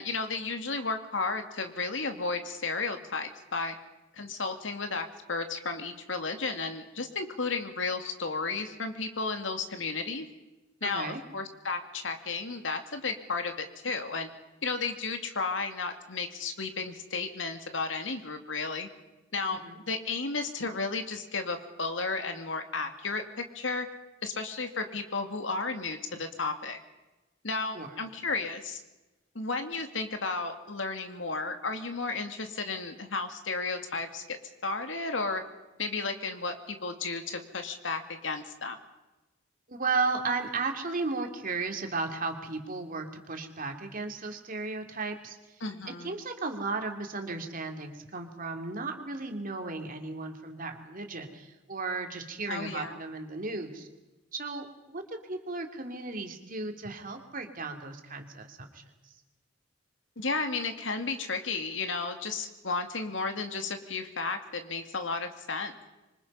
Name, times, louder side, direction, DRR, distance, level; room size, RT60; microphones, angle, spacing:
voice 1, 0.0-3.8 4.1-10.3 10.8-14.3 14.6-18.9 19.3-19.6 19.9-23.9 24.2-26.8 27.4-28.8 29.3-34.4 34.6-35.4 35.8-38.8 45.6-46.2 52.5-53.0 60.2-65.7, left 3 dB, 80° left, 6 dB, 2.4 m, -33 dB
voice 2, 10.8-11.2 19.5-19.8 27.7-27.9 39.7-45.4 46.0-53.9 54.3-58.8, right 3 dB, 45° right, 4 dB, 2.8 m, -35 dB
26.5 x 24.0 x 5.6 m, 1.1 s
head